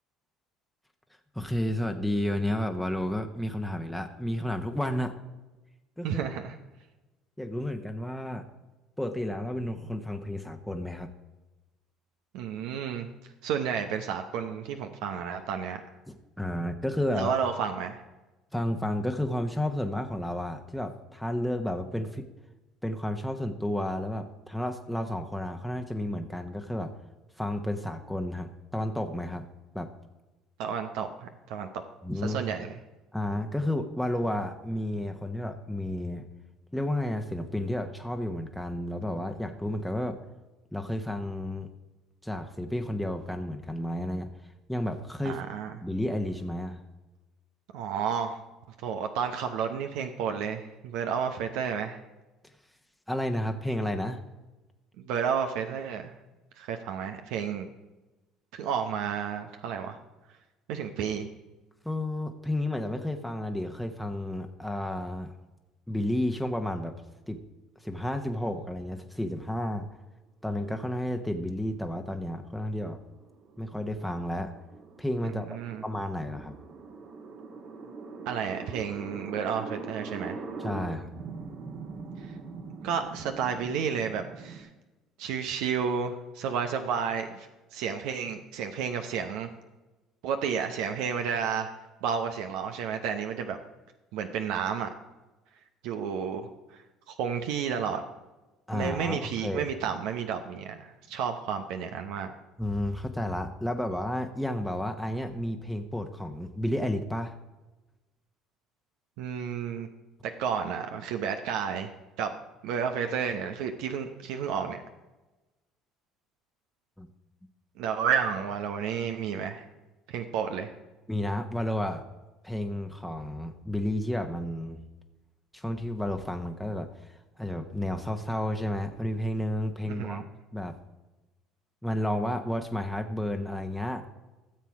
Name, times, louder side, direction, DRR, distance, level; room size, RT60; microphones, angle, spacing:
voice 1, 1.3-5.1 6.0-6.2 7.4-8.5 9.0-11.1 16.1-17.3 18.5-22.2 22.8-27.0 27.4-29.4 29.7-29.9 32.0-32.4 33.1-36.3 36.7-40.2 40.7-41.7 42.2-44.3 44.7-45.4 45.8-46.8 53.1-54.2 61.8-65.3 65.9-66.9 67.3-67.4 67.8-69.9 70.4-73.0 73.6-74.5 75.0-76.5 80.6-81.1 98.7-99.7 102.6-107.3 117.0-117.1 121.1-122.0 122.4-124.8 125.5-126.9 127.4-130.2 130.5-130.7 131.8-134.0, left 1 dB, 5° left, 5 dB, 1.1 m, -31 dB
voice 2, 6.0-6.5 12.3-13.1 13.4-15.8 17.1-18.0 30.6-31.7 32.2-32.8 45.2-45.8 47.7-48.4 48.8-52.0 55.0-56.1 56.6-57.7 58.5-60.0 60.7-61.3 75.2-75.8 78.3-80.4 82.2-82.3 82.8-84.7 85.2-89.5 90.2-91.7 92.0-93.6 94.1-94.9 95.8-96.8 97.1-98.0 98.7-102.3 109.2-109.9 110.2-111.9 112.2-112.3 112.6-114.8 117.8-119.7 120.1-120.7 129.9-130.2, right 7 dB, 70° right, 6 dB, 0.8 m, -31 dB
sound 1, 72.1-84.6, right 4 dB, 55° right, 1.8 m, -42 dB
13.5 x 7.4 x 4.8 m, 1.1 s
hypercardioid pair, 65°, 0 cm